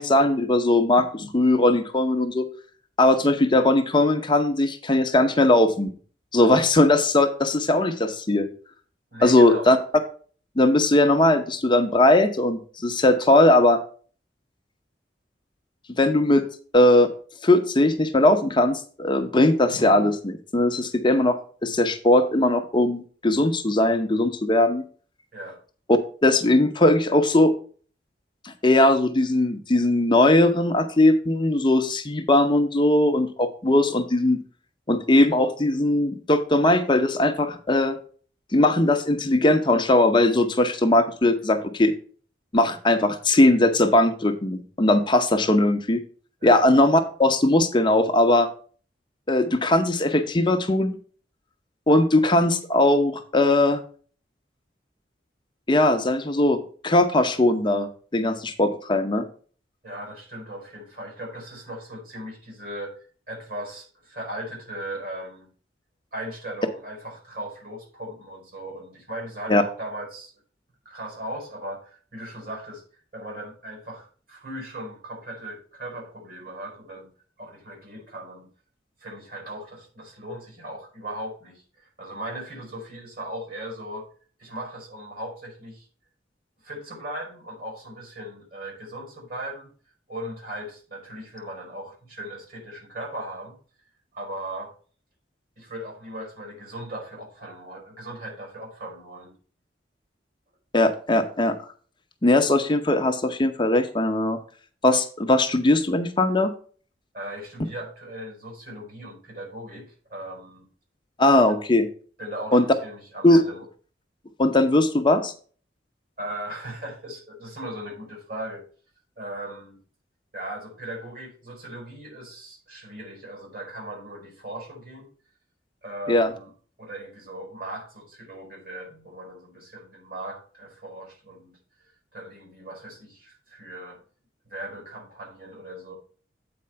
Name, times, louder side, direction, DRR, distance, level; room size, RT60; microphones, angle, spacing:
voice 1, 0.0-2.5 3.0-5.9 6.3-8.5 9.2-9.8 10.6-13.8 16.0-16.4 16.7-17.1 17.4-24.8 25.9-27.5 28.4-34.4 34.9-38.0 38.5-41.9 42.5-46.0 46.4-48.5 49.3-51.0 51.9-53.8 55.7-59.3 69.5-69.6 100.7-101.6 102.2-104.4 104.8-106.5 111.2-111.8 112.5-112.6 113.2-113.4 114.4-115.3 126.1-126.3, left 1 dB, 25° left, 6 dB, 0.8 m, -19 dB
voice 2, 9.1-9.7 25.3-25.6 46.4-46.7 59.8-63.0 63.3-65.5 66.1-70.3 70.8-72.8 73.1-77.1 77.4-78.5 79.0-84.1 84.4-85.9 86.6-89.7 90.1-93.6 94.1-94.7 95.6-99.3 107.1-110.7 111.5-111.6 112.2-113.7 116.2-118.7 119.2-119.8 120.3-125.1 125.8-126.5 126.8-131.5 132.1-134.0 134.5-135.9, right 1 dB, 55° right, 0 dB, 4.4 m, -38 dB
8.6 x 4.4 x 5.6 m, 0.42 s
head